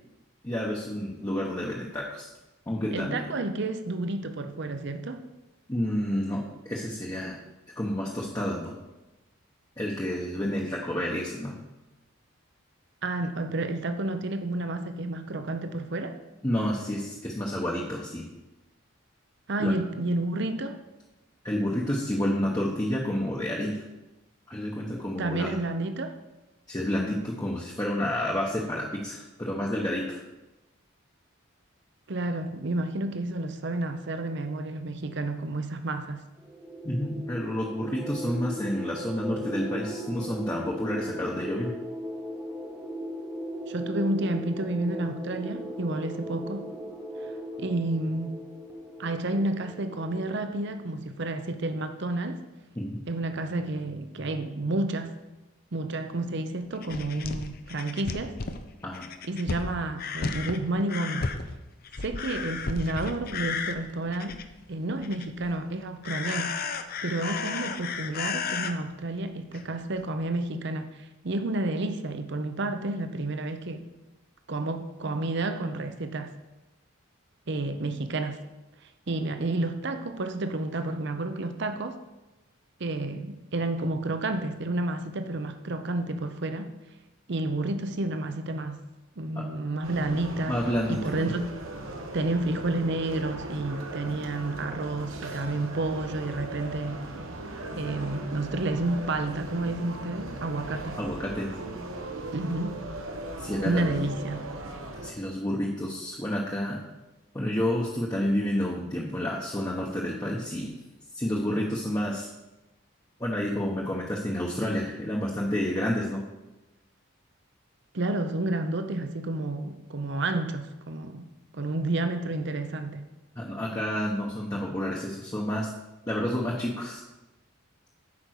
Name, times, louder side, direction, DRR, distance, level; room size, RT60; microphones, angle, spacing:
voice 1, 0.4-2.3 2.7-3.3 5.7-7.4 7.8-8.7 9.8-11.5 16.4-18.3 19.6-19.7 21.4-23.8 24.5-25.6 26.7-30.2 36.8-41.7 52.8-53.0 58.8-59.1 89.3-89.5 90.5-91.3 101.0-101.5 103.4-103.9 105.0-106.8 107.3-110.7 111.1-112.3 113.2-116.2 123.3-125.7 126.1-127.0, left 1 dB, 15° left, -3 dB, 0.9 m, -30 dB
voice 2, 2.9-5.2 13.0-16.2 19.5-20.8 25.2-26.2 32.1-36.2 43.7-46.7 47.6-48.3 49.0-52.4 53.1-55.1 55.7-58.4 59.3-61.3 62.0-64.4 64.7-66.8 67.0-73.8 74.5-76.3 77.5-78.4 79.1-82.0 82.8-86.7 87.3-88.8 89.2-90.6 90.9-91.4 92.1-97.0 97.8-101.0 102.3-102.8 103.6-104.4 117.9-121.2 121.5-123.0, right 2 dB, 55° right, 8 dB, 0.7 m, -30 dB
sound 1, 36.4-50.7, right 1 dB, 10° right, 0.8 m, -37 dB
sound 2, 56.8-64.6 65.0-65.6 66.0-68.7 69.5-69.6 70.0-70.1, left 5 dB, 45° left, 0.6 m, -34 dB
sound 3, 89.8-105.1, right 2 dB, 75° right, 1.1 m, -38 dB
8.6 x 5.2 x 6.4 m, 1.0 s
head